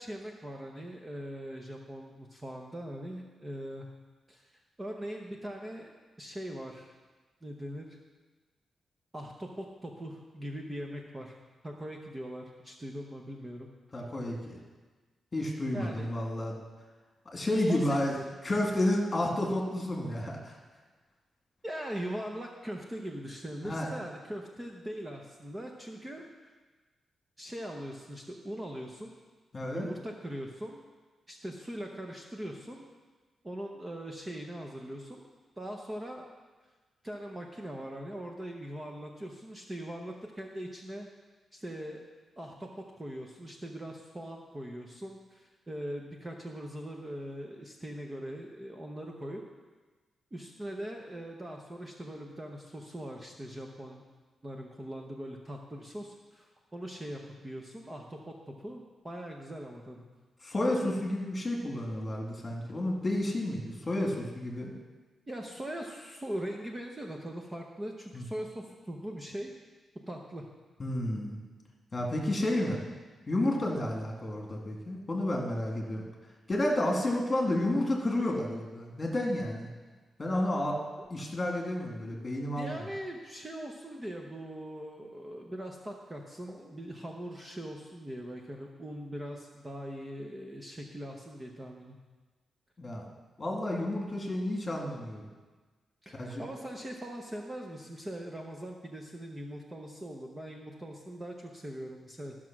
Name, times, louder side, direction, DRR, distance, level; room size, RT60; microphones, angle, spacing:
voice 1, 0.0-3.9 4.3-5.9 6.2-7.0 7.4-8.0 9.1-11.3 11.6-13.7 15.7-16.1 17.7-18.0 21.6-26.5 27.4-29.1 29.7-30.8 31.3-32.9 33.4-35.2 35.6-36.2 37.0-41.1 41.5-42.0 42.4-49.4 50.3-54.1 54.4-60.1 65.3-69.5 70.1-70.5 77.1-77.2 81.0-81.1 82.5-92.0 96.0-102.4, equal, 15° right, 1 dB, 0.8 m, -41 dB
voice 2, 13.9-14.6 15.3-16.6 17.3-18.2 18.4-20.6 23.6-23.9 29.5-29.9 60.4-64.7 68.1-68.2 70.8-71.4 71.9-72.8 73.3-76.1 76.5-79.7 80.2-80.8 81.1-82.7 92.8-93.1 93.4-95.3 96.1-96.4, left 1 dB, 25° left, 0 dB, 2.1 m, -31 dB
13.0 x 6.2 x 6.0 m, 1.3 s
wide cardioid pair, 135°, 0 cm